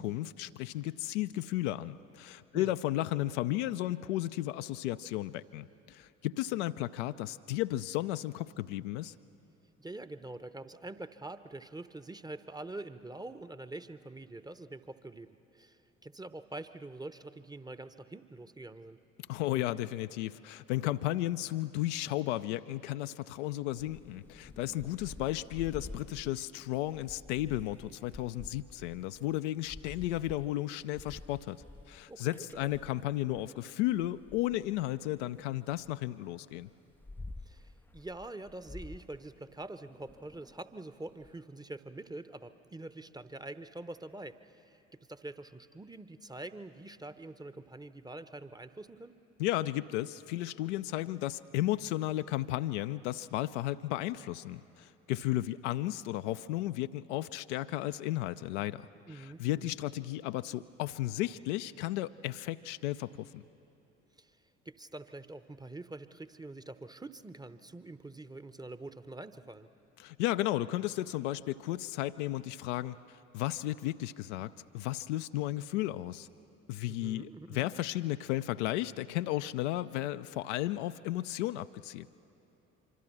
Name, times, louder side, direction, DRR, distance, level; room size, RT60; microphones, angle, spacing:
voice 1, 0.0-9.2 19.3-36.7 49.4-63.4 70.0-76.3 76.7-82.1, left 15 dB, 65° left, 11 dB, 0.6 m, -34 dB
voice 2, 9.8-19.0 32.1-32.7 37.4-49.2 59.1-59.8 64.2-64.4 64.6-69.7 76.9-77.7, right 2 dB, 10° right, 12 dB, 0.9 m, -45 dB
Thunder / Rain, 23.8-33.5 33.9-35.9 36.5-41.3, left 2 dB, 5° left, 0.4 m, -50 dB
25.5 x 24.5 x 6.1 m, 2.8 s
figure-of-eight pair, 50°, 38 cm